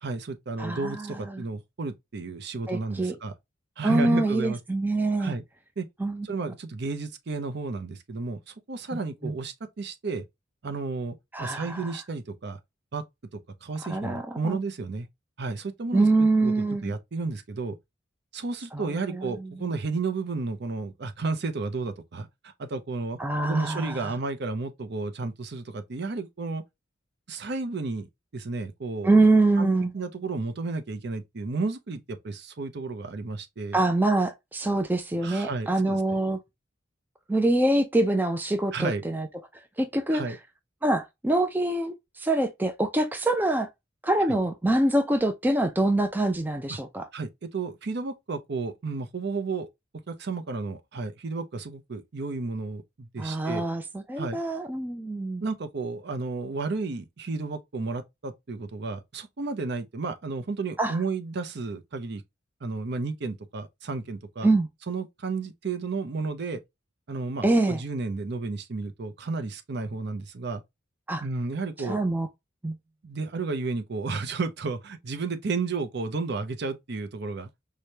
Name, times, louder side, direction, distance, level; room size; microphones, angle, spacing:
voice 1, 0.0-3.3 3.8-4.6 5.2-5.4 5.8-5.9 6.2-10.2 10.6-12.6 12.9-13.0 13.6-15.1 15.4-17.7 18.3-26.6 27.3-28.1 28.3-29.3 29.6-33.8 35.2-36.2 38.7-39.0 40.1-40.4 47.1-49.7 50.1-53.6 54.2-54.4 55.4-62.2 62.6-64.5 64.9-66.6 67.1-70.6 71.2-72.0 73.0-77.5, right 3 dB, 55° right, 0.6 m, -32 dB
voice 2, 0.6-1.4 2.7-3.2 3.8-5.3 6.0-6.3 9.2-9.3 11.3-11.9 13.9-14.6 15.9-16.9 18.7-19.5 23.2-24.1 29.0-29.9 33.7-36.4 37.3-39.3 39.8-40.2 40.8-43.7 44.0-47.1 53.2-55.4 60.8-61.0 64.4-64.7 67.4-67.8 71.1-71.2 71.8-72.3 72.6-72.8, right 2 dB, 10° right, 0.3 m, -25 dB
4.8 x 2.2 x 2.8 m
head